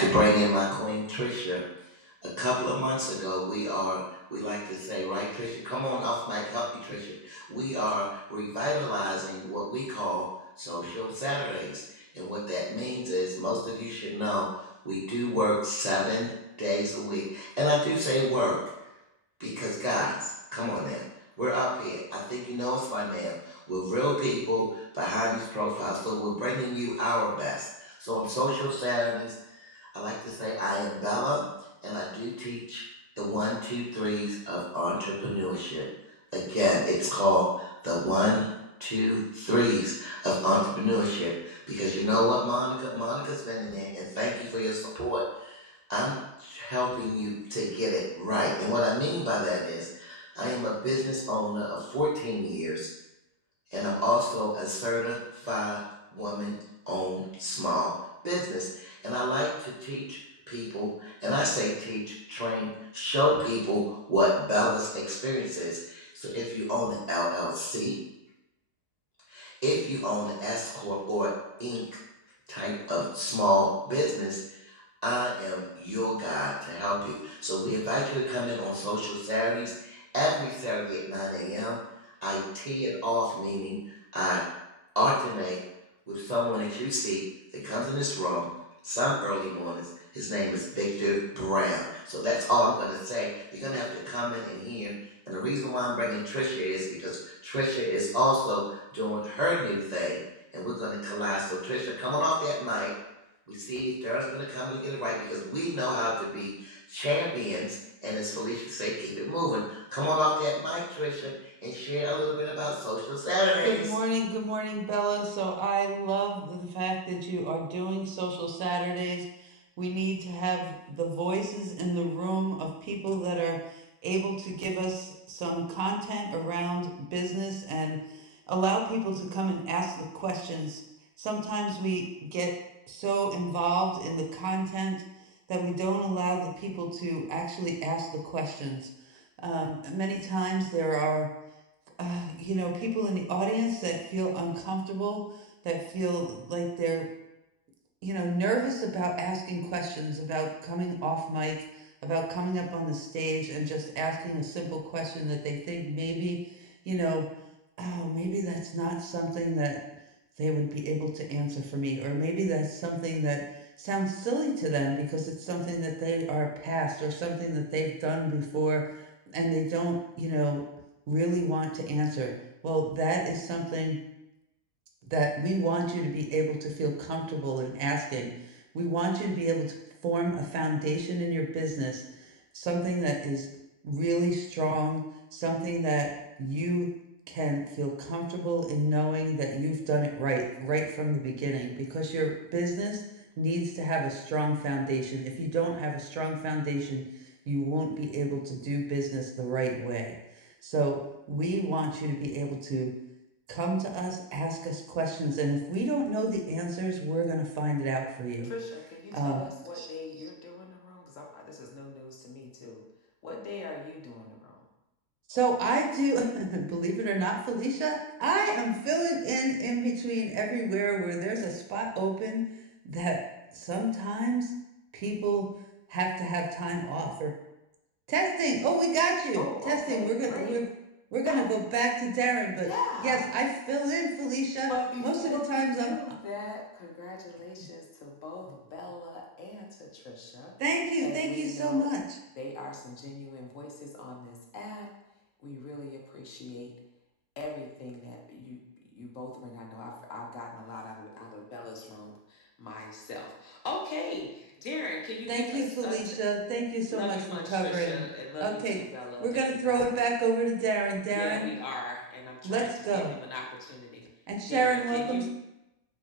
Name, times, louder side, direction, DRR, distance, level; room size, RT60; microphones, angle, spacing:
voice 1, 0.0-1.6 2.2-4.0 4.3-10.2 10.6-14.4 14.8-16.3 16.6-18.6 19.4-21.0 21.4-31.4 31.8-32.8 33.2-35.8 36.3-38.5 38.8-52.9 53.7-55.8 56.1-56.5 56.9-57.9 58.2-60.2 60.5-62.0 62.3-68.0 69.3-71.3 71.6-71.8 72.5-74.8 75.0-81.8 82.2-84.4 84.9-85.6 86.1-87.2 87.5-88.5 88.8-94.9 95.3-100.2 100.5-102.9 103.5-107.7 108.0-113.8, equal, 50° right, -8 dB, 0.4 m, -29 dB
voice 2, 113.6-130.8 131.2-132.0 132.3-132.6 132.9-135.0 135.5-141.3 142.0-147.1 148.0-157.3 157.8-159.8 160.4-163.4 163.8-169.1 169.3-170.6 171.1-172.3 172.6-174.0 175.1-179.7 180.0-183.5 183.8-185.0 185.3-186.1 186.4-186.9 187.3-193.0 193.4-201.0 201.3-202.9 203.5-208.5 209.1-209.4 209.7-209.9 215.3-222.4 222.8-223.2 223.5-224.5 224.9-225.5 225.9-227.3 228.1-230.6 231.1-232.7 233.0-234.7 235.0-235.9 240.6-242.2 255.3-257.2 257.5-258.0 258.4-258.8 259.2-261.5 262.4-263.1 264.3-265.3, right 2 dB, 65° right, 2 dB, 1.0 m, -30 dB
voice 3, 208.4-212.8 213.2-214.6 229.4-230.6 231.3-231.5 232.6-233.3 234.7-240.5 241.0-241.9 242.4-244.9 245.4-246.7 247.4-248.6 248.9-256.0 256.9-260.0 261.1-264.1 264.5-265.3, left 2 dB, 60° left, 0 dB, 0.9 m, -39 dB
5.0 x 2.9 x 2.9 m, 0.91 s
omnidirectional pair, 1.8 m